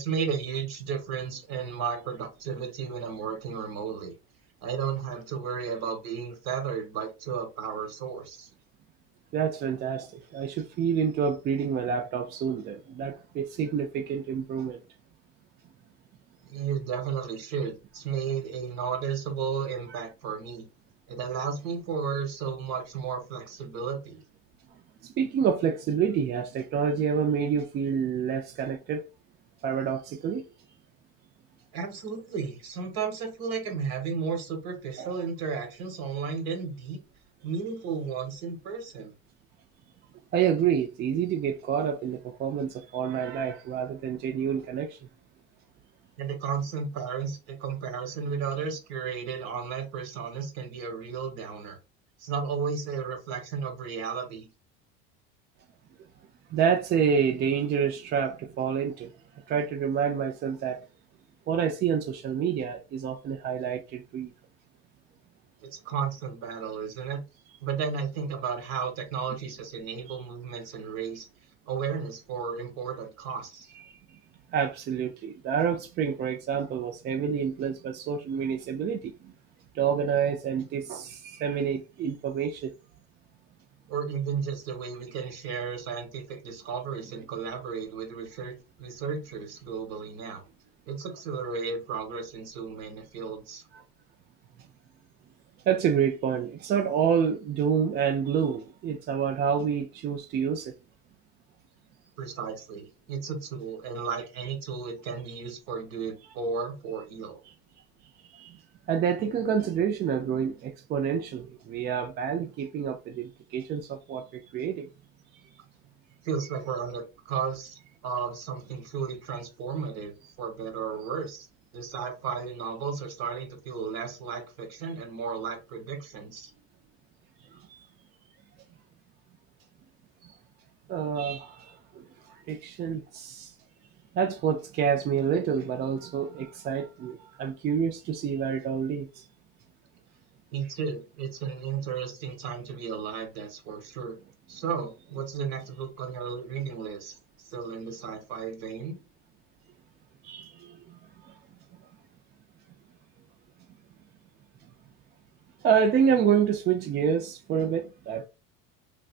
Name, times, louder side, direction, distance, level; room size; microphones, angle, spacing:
voice 1, 0.0-4.1 4.6-8.5 16.5-20.7 21.1-24.2 31.7-37.0 37.4-39.1 46.2-51.8 52.2-54.5 65.6-67.2 67.6-71.3 71.7-73.7 83.9-88.5 88.8-90.4 90.9-93.6 102.2-107.4 116.2-121.5 121.7-126.5 140.5-144.2 144.5-147.1 147.4-149.0, right 6 dB, 60° right, 1.2 m, -33 dB
voice 2, 9.3-14.8 25.0-29.0 29.6-30.4 35.0-35.1 40.3-45.0 56.5-59.1 59.5-60.8 61.5-64.3 70.1-70.2 74.5-79.3 79.7-82.7 93.7-93.8 95.7-100.7 108.2-108.6 108.9-114.9 115.5-115.6 127.5-127.8 130.2-130.3 130.9-133.5 134.1-139.2 150.2-151.3 155.6-158.3, right 7 dB, 35° right, 0.4 m, -28 dB
3.3 x 2.4 x 2.4 m
supercardioid pair, 115°, 30 cm